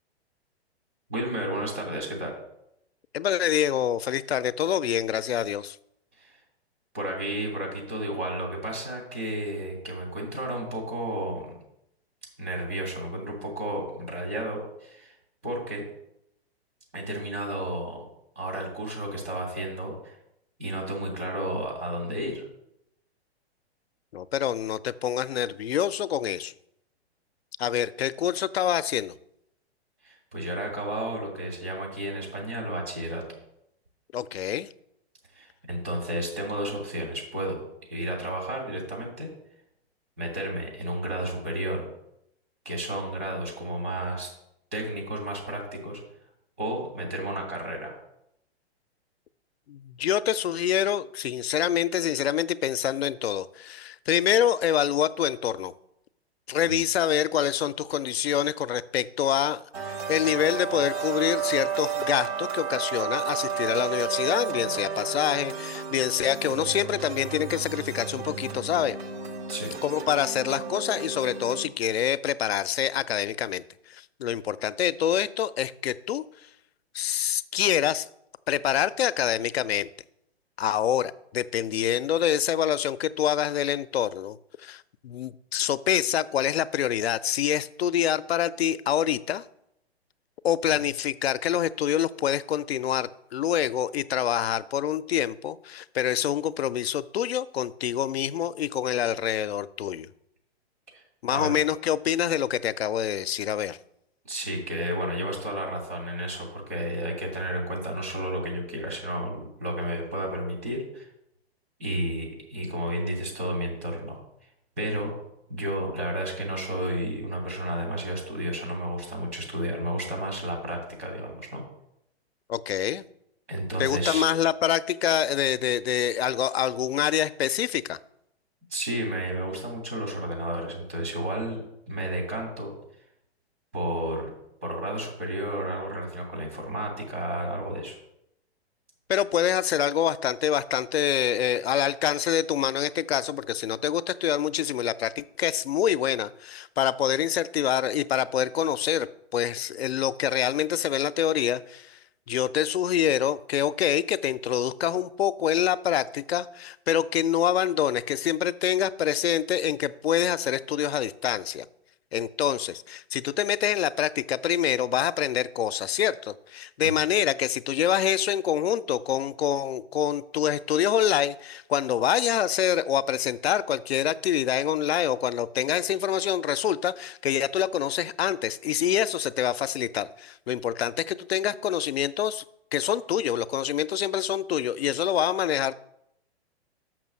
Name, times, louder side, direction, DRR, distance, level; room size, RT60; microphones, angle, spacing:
voice 1, 1.1-2.3 6.2-6.4 6.9-11.6 12.4-15.1 15.4-15.8 16.9-18.0 18.3-20.1 20.6-22.4 30.0-33.2 35.3-39.3 40.2-41.9 42.6-44.3 44.7-46.0 46.6-48.0 69.5-69.7 101.2-101.6 104.3-111.1 111.8-114.2 114.8-115.1 115.5-121.6 123.5-124.2 128.7-131.6 131.9-132.7 133.7-134.3 134.6-138.0 166.8-166.9, right 1 dB, 85° right, 0 dB, 3.0 m, -32 dB
voice 2, 3.1-5.8 24.1-26.5 27.6-29.1 34.1-34.7 49.7-55.7 56.5-59.6 59.9-69.0 69.8-76.2 76.9-78.1 78.5-79.9 80.6-84.4 84.6-89.4 90.4-100.1 101.2-103.8 122.5-123.0 123.8-128.0 139.1-152.0 152.3-161.7 162.1-182.4 182.7-185.7, left 10 dB, 70° left, 16 dB, 0.5 m, -26 dB
sound 1, 59.7-71.7, right 7 dB, 70° right, 1.1 m, -32 dB
6.7 x 6.0 x 6.1 m, 0.80 s
figure-of-eight pair, 115°, 33 cm